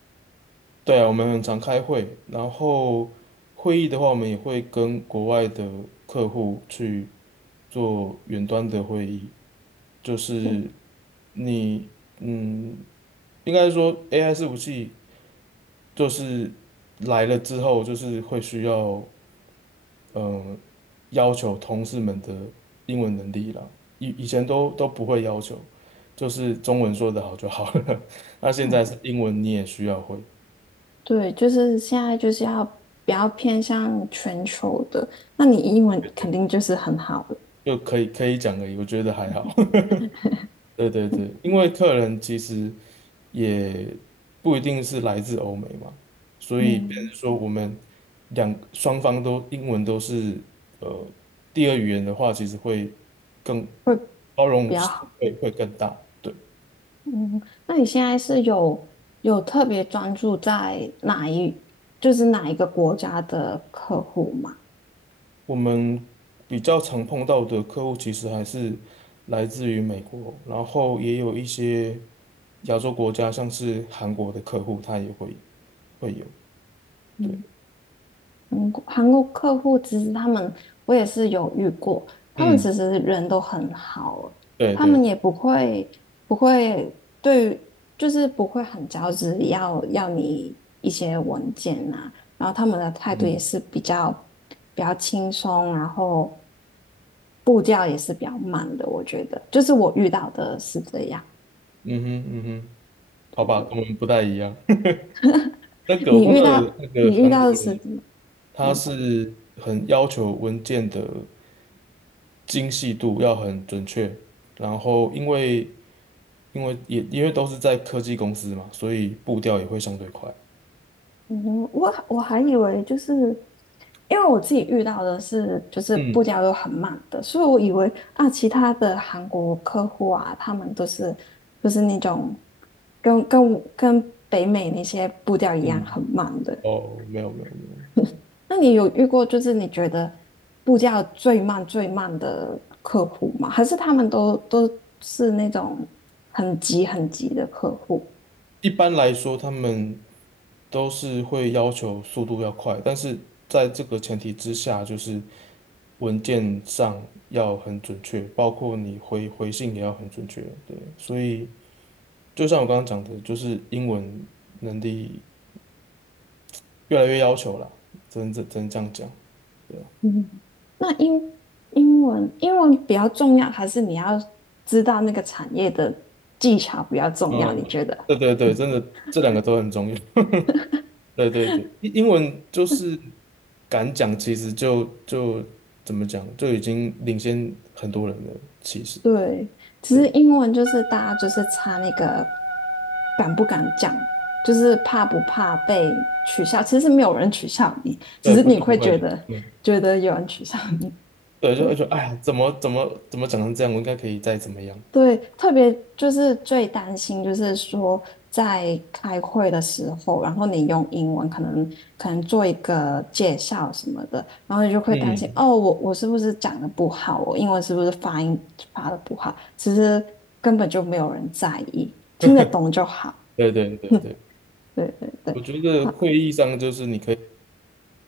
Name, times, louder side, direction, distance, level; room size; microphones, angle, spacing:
voice 1, 0.9-3.1 3.6-7.1 7.7-9.3 10.0-10.7 11.4-11.9 12.2-12.8 13.5-14.9 16.0-16.5 17.0-19.1 20.1-20.6 21.1-22.5 22.9-23.7 24.0-25.7 26.2-30.2 37.7-40.1 40.8-42.8 43.3-44.0 44.4-46.0 46.5-47.8 48.3-50.4 50.8-51.1 51.5-52.9 53.5-53.7 54.4-54.9 55.2-56.0 56.2-56.4 65.5-66.0 66.5-69.0 69.3-72.0 72.6-75.4 76.0-76.3 77.2-77.4 82.4-82.6 84.6-85.0 93.1-93.3 101.8-102.7 103.4-105.0 105.9-106.7 106.9-107.7 108.5-109.3 109.6-111.3 112.5-114.2 114.6-115.7 116.5-120.3 126.0-126.2 135.6-135.8 136.6-137.9 148.6-150.0 150.7-153.2 153.5-155.5 156.0-161.5 162.4-164.3 164.6-165.2 166.9-167.7 168.1-169.1 169.7-169.9 177.3-177.6 178.1-178.8 179.1-180.5 181.2-181.5 181.8-183.0 183.7-185.5 185.9-189.0 189.9-190.0 198.2-199.0 199.3-199.4 201.4-204.8 214.9-215.2 222.2-222.5 223.4-224.1 225.3-227.1, right 2 dB, 35° right, 0.5 m, -23 dB
voice 2, 31.1-32.7 33.1-37.2 39.3-39.4 41.1-41.2 46.6-47.1 53.9-54.0 54.7-55.0 57.1-57.4 57.7-58.8 59.2-61.6 62.0-64.5 77.2-77.4 78.5-80.6 80.9-82.0 82.4-84.3 84.8-85.9 86.3-86.9 87.2-87.6 88.0-90.5 90.8-92.1 92.4-94.2 94.8-96.3 97.5-101.2 105.2-105.5 106.1-106.6 107.0-108.0 108.6-108.8 121.3-123.4 124.1-131.2 131.6-132.4 133.0-134.0 134.3-136.6 138.0-138.1 138.5-140.1 140.7-142.6 142.8-144.7 145.0-145.9 146.3-148.0 170.0-170.3 170.8-171.2 171.7-174.2 174.7-175.9 176.4-178.0 180.5-180.8 181.4-181.6 182.7-182.8 189.0-192.3 193.2-194.1 194.4-199.2 199.6-200.9 201.6-201.7 204.9-218.4 218.7-220.0 220.4-221.9 222.2-223.1 223.9-224.0 224.8-225.4, left 2 dB, 30° left, 0.5 m, -20 dB
Wind instrument woodwind instrument, 190.6-196.7, right 1 dB, 90° right, 2.0 m, -24 dB
20.5 x 9.9 x 2.6 m
head